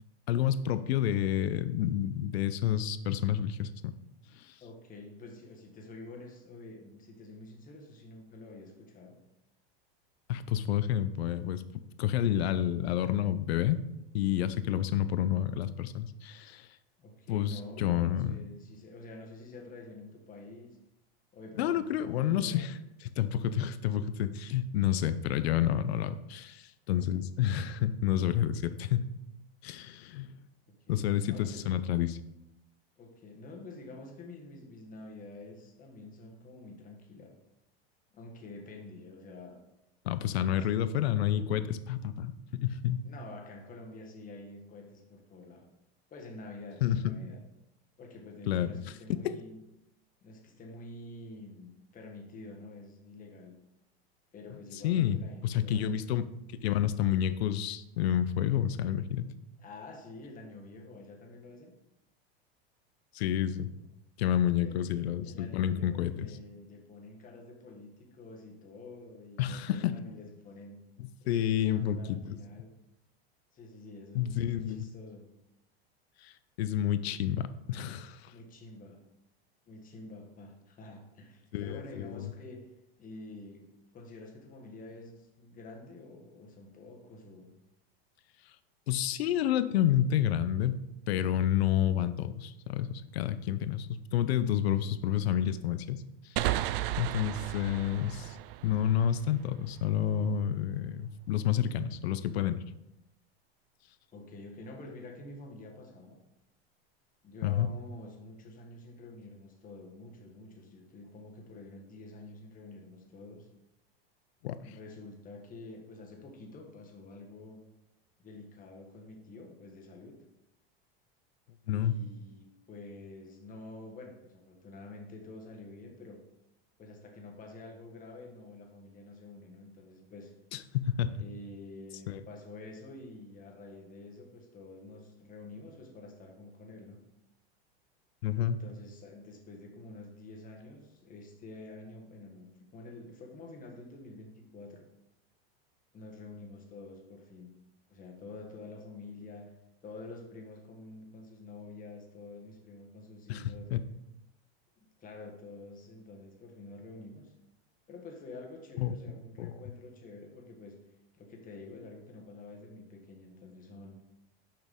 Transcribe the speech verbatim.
algo más propio de, de esas personas religiosas, ¿no? Ok, pues si, si te soy honesto, eh, si te soy muy sincero, eso sí nunca lo había escuchado. Ah, pues, coge, pues, pues, coge al, al adorno bebé y hace que lo bese uno por uno a las personas. Ok, Pues no, yo, pues no sé si se- o sea, no sé si sea tradición en tu país o de no, pronto en no tu creo, bueno, no sé, cultura. tampoco te, tampoco te, no sé, pero yo no, no lo hago. Entonces, no sabría decirte, Ok, no sabría decirte no, si es una pues, tradición. ok, no, pues digamos que mis, mis, mis navidades también son como muy tranquilas, aunque depende, o sea, Ah, pues ah, no hay ruido sí, afuera, no hay cohetes, pa, pa, pa. no, acá en Colombia sí hay cohetes por todo lado, pues en Navidad, en Navidad, porque pues de hecho no Claro. es que esté muy, no es que esté muy permitido, ¿no? Es ilegal, pero pues igualmente la Sí, o sea gente que yo he va. visto que llevan hasta muñecos en fuego, o sea, imagínate. Ah, sí, el año viejo, allá también lo hacen. Sí, sí, queman El, muñecos y los, el los año ponen con viejo cohetes. le, le ponen caras de políticos y todo, y bailan y les ponen eh, Sí, un bomba al poquito. final. Sí, sí, sí, eso es muy, Sí, muy sí. chistoso, Es muy chimba. muy chimba, muy chimba, pa. Sí, Pero bueno, sí, digamos sí. que, eh, ¿consideras que tu familia es grande o, o son pocos o... Pues sí, es relativamente grande, pero no van todos, ¿sabes? O sea, cada quien tiene sus, como tiene tus, sus propias familias, como decías. Entonces, no, no están todos, solo eh, los más cercanos, o los que pueden ir. Ok, ok, no, pues mira que mi familia pasaba. Ajá. Llevábamos muchos años sin reunirnos todos, muchos, muchos. Yo te pongo que por ahí unos diez años sin reunirnos todos. Wow. Resulta que, pues hace poquito pasó algo delicado con mi tío, pues de salud. No. Y pues no, bueno, pues afortunadamente todo salió bien, pero pues hasta que no pase algo grave, no, la familia no se une, ¿no? Entonces, pues eh, Sí. pasó eso y a raíz de eso, pues todos nos reunimos pues para estar como con él, ¿no? Ajá. Entonces, a- después de como unos diez años, este año, bueno, no, fue como en el, fue como a final del dos mil veinticuatro, nos reunimos todos por fin. O sea, toda, toda la familia, todos los primos con, con sus novias, todos mis primos con sus hijos, claro, todos entonces por fin nos reunimos. Pero pues fue algo chévere, o sea, fue un Oh. reencuentro chévere porque pues lo que te digo es algo que no pasaba desde muy pequeño, entonces son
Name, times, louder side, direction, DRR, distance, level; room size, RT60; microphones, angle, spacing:
voice 1, 0.3-3.9 4.4-4.5 10.3-11.6 12.0-13.8 14.1-16.7 17.3-18.4 21.6-22.7 23.0-29.1 29.6-30.3 30.9-32.2 40.1-43.1 46.8-47.2 48.5-48.7 49.2-49.3 54.8-55.2 55.4-56.3 56.6-59.3 63.1-63.7 64.2-66.3 69.4-70.0 71.3-72.4 74.1-74.8 76.2-76.3 76.6-78.3 81.5-82.3 88.9-90.8 91.1-96.0 97.0-98.4 98.6-102.6 107.4-107.7 114.4-114.6 121.7-122.0 130.5-131.2 132.1-132.2 138.2-138.6 153.3-153.8 158.8-159.0 159.4-159.5, left 10 dB, 80° left, 13 dB, 0.6 m, -29 dB
voice 2, 4.6-9.2 17.0-20.8 21.3-22.6 30.7-31.7 33.0-37.3 38.1-39.6 40.5-40.8 43.0-45.7 46.1-47.4 48.0-49.6 50.2-53.6 54.3-56.0 59.6-61.7 64.5-64.8 65.2-70.8 71.2-72.7 73.5-75.3 78.3-79.0 79.7-82.6 83.0-87.5 104.1-106.2 107.2-113.5 114.6-117.6 118.2-120.2 121.7-126.2 126.8-130.3 131.2-137.0 138.4-144.8 145.9-147.5 147.9-149.5 149.8-153.7 154.8-157.3 157.9-160.8 161.1-164.0, left 2 dB, 25° left, 1 dB, 1.5 m, -48 dB
sound 1, 96.4-99.8, right 14 dB, 60° right, 0.4 m, -34 dB
6.5 x 5.8 x 3.6 m, 0.88 s
supercardioid pair, 120°, 32 cm